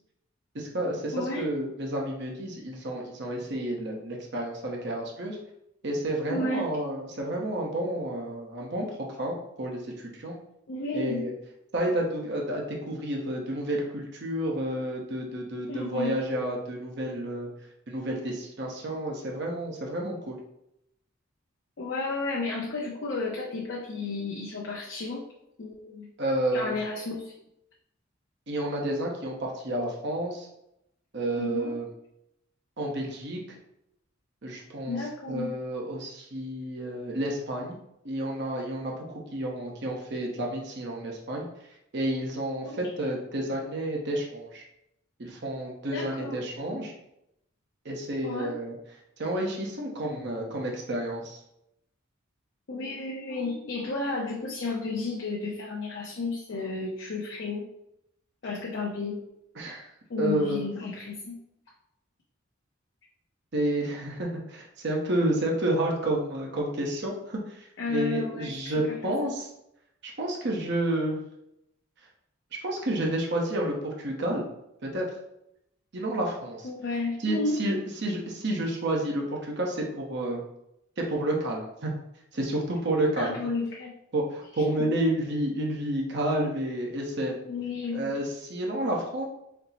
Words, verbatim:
C'est ça, c'est ça ce Ouais, que mes amis me disent. Ils ont, ils ont essayé l- l'expérience avec Erasmus et c'est ouais, vraiment, euh, c'est vraiment un bon, euh, un bon programme pour les étudiants. oui, Et ça aide à, dou- à- à découvrir euh, de nouvelles cultures, euh, de, de, de, de oui. voyager à de nouvelles, euh, de nouvelles destinations. C'est vraiment, c'est vraiment cool. Ouais, ouais, ouais, mais en tout cas, du coup, euh, toi, tes potes, ils, ils sont partis où? Ils- Genre en Euh, Erasmus. il y en a des uns qui ont parti à la France, Mhm. euh, en Belgique, je pense D'accord. euh, aussi euh, l'Espagne. Il y en a, il y en a beaucoup qui ont, qui ont fait de la médecine en Espagne et ils ont fait Ok. euh, des années d'échange. Ils font deux années D'accord. d'échange et c'est Ouais. euh, c'est enrichissant comme, euh, comme expérience. Oui, oui, oui. Et toi, du coup, si on te dit de, de faire un Erasmus, euh, tu le ferais où? Est-ce que tu as envie d'une Euh, ville en précis? c'est c'est un peu, c'est un peu hard comme, euh, comme question, Euh, mais ouais, je je capte. pense, je pense que je, je pense que je vais choisir le Portugal, peut-être. Sinon, la France. Ouais. Si, Mhm. si, si, je, si je choisis le Portugal, c'est pour, euh, c'est pour le calme. C'est surtout pour le Ah, calme. pour le cas. Pour, pour mener une vie, une vie calme et, et zen. Oui. Euh, sinon, la France.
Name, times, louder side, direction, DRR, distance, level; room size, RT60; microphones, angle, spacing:
voice 1, 0.5-5.4 5.8-10.4 10.9-11.3 11.7-17.5 17.9-20.4 26.2-26.7 28.5-30.5 31.1-31.9 32.8-33.6 34.4-35.0 35.3-37.8 38.0-39.0 39.3-41.5 41.9-44.6 45.2-46.9 47.8-48.8 49.2-51.4 59.6-59.9 60.2-60.7 63.5-69.5 70.0-71.2 72.6-74.4 74.8-75.1 75.9-76.7 77.2-77.8 78.0-80.4 81.0-81.9 82.3-83.4 84.1-87.4 87.9-89.2, right 1 dB, 55° right, -1 dB, 0.8 m, -30 dB
voice 2, 1.1-1.5 6.3-6.7 10.7-11.2 15.7-16.2 21.8-25.3 25.6-26.1 26.5-27.3 31.3-31.8 34.9-35.5 42.6-43.1 45.9-46.4 48.2-48.6 52.7-57.7 58.4-59.2 60.1-61.4 67.8-69.1 76.6-77.6 83.2-83.9 84.5-84.6 87.5-88.1, left 3 dB, 65° left, -3 dB, 0.6 m, -32 dB
4.2 x 2.0 x 4.1 m, 0.81 s
head